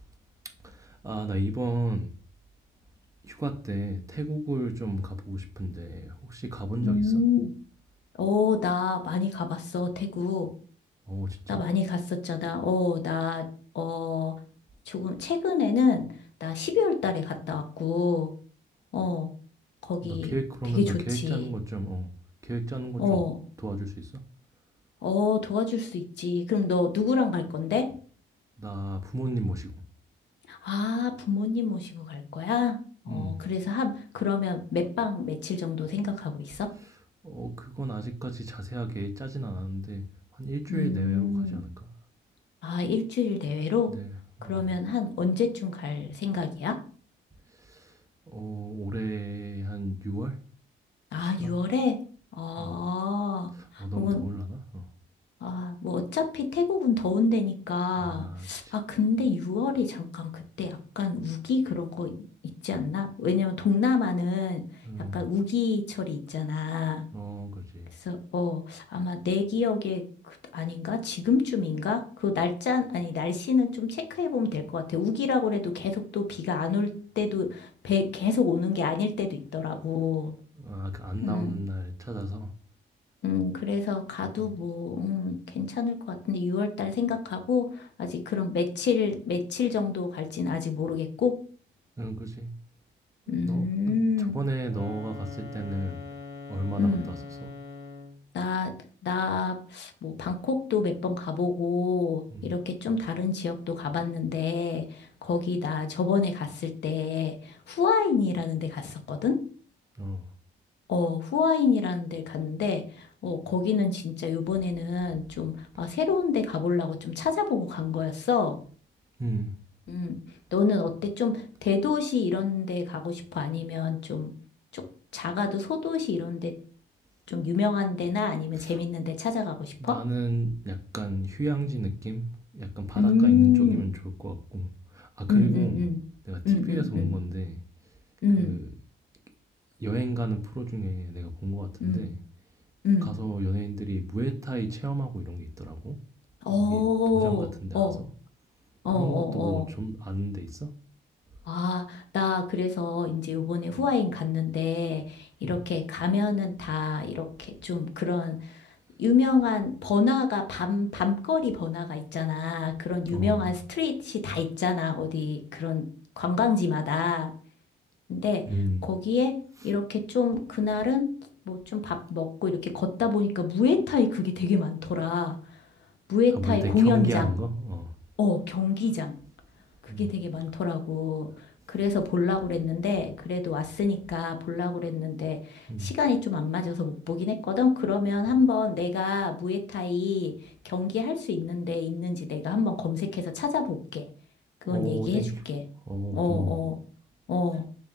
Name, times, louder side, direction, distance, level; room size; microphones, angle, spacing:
voice 1, 0.6-2.1 3.2-7.1 11.1-11.6 20.0-22.1 22.4-23.2 23.6-24.1 28.6-29.7 33.1-33.4 36.8-36.9 37.2-40.0 40.3-41.9 43.9-44.1 44.4-44.7 47.5-48.0 48.3-50.4 51.2-51.5 52.6-52.8 53.5-54.9 58.0-58.7 64.8-65.2 67.1-67.9 80.6-82.5 84.4-84.5 92.0-92.5 93.3-96.0 96.5-97.2 97.4-97.5 102.3-102.5 110.0-110.3 119.2-119.5 128.5-128.8 129.8-132.3 132.5-133.9 134.2-135.8 136.3-137.6 138.4-138.7 139.8-142.1 143.0-146.0 146.5-146.8 147.1-147.9 148.9-150.7 153.7-153.8 155.4-155.6 163.1-163.5 168.5-168.8 169.6-169.7 176.3-177.9 179.9-180.1 185.7-185.9 194.6-195.3 195.9-196.6, right 1 dB, 15° right, 0.5 m, -32 dB
voice 2, 6.8-7.5 8.2-10.5 11.5-13.4 13.7-14.3 14.9-16.0 16.4-18.3 18.9-19.3 19.8-20.3 20.8-21.4 23.0-23.4 25.0-27.9 30.5-32.8 33.0-36.7 40.7-41.6 42.6-43.9 44.5-46.8 51.1-52.0 52.4-54.2 55.4-62.1 62.6-64.6 65.1-67.0 68.0-76.9 77.2-80.3 81.2-81.5 83.2-91.3 93.3-94.4 96.8-97.1 98.3-98.7 99.0-109.4 110.9-118.6 119.9-120.2 120.5-124.3 124.7-124.8 125.1-126.5 127.3-130.0 133.0-133.9 135.3-136.0 136.4-137.1 138.2-138.5 141.8-142.0 142.8-143.1 146.4-148.0 148.8-149.7 151.5-158.6 159.0-165.8 166.2-167.3 168.1-168.4 168.8-169.3 169.6-171.1 171.5-175.4 176.1-177.3 178.2-179.1 179.8-190.3 190.6-194.0 194.7-195.6 196.1-196.7 197.3-197.6, left 5 dB, 60° left, 0.7 m, -27 dB
sound 1, 94.6-98.3, left 4 dB, 30° left, 1.0 m, -42 dB
3.4 x 2.7 x 3.5 m
cardioid pair, 90°, 20 cm